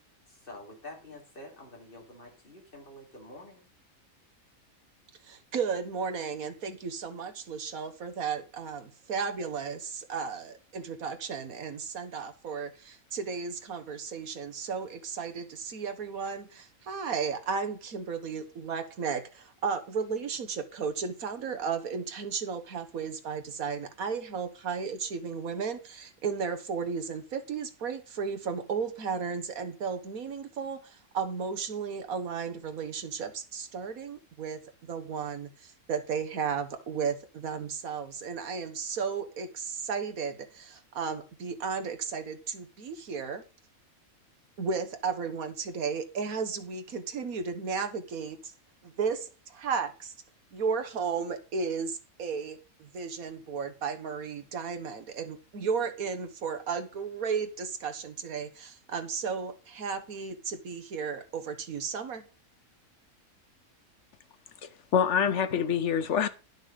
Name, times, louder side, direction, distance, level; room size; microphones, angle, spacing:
voice 1, 0.3-3.7, left 1 dB, 40° left, 2.9 m, -47 dB
voice 2, 5.3-43.4 44.6-48.5 49.0-50.1 50.5-62.2, right 6 dB, 80° right, 1.7 m, -34 dB
voice 3, 64.6-66.3, left 7 dB, 60° left, 1.1 m, -26 dB
10.5 x 6.3 x 5.2 m
omnidirectional pair, 1.5 m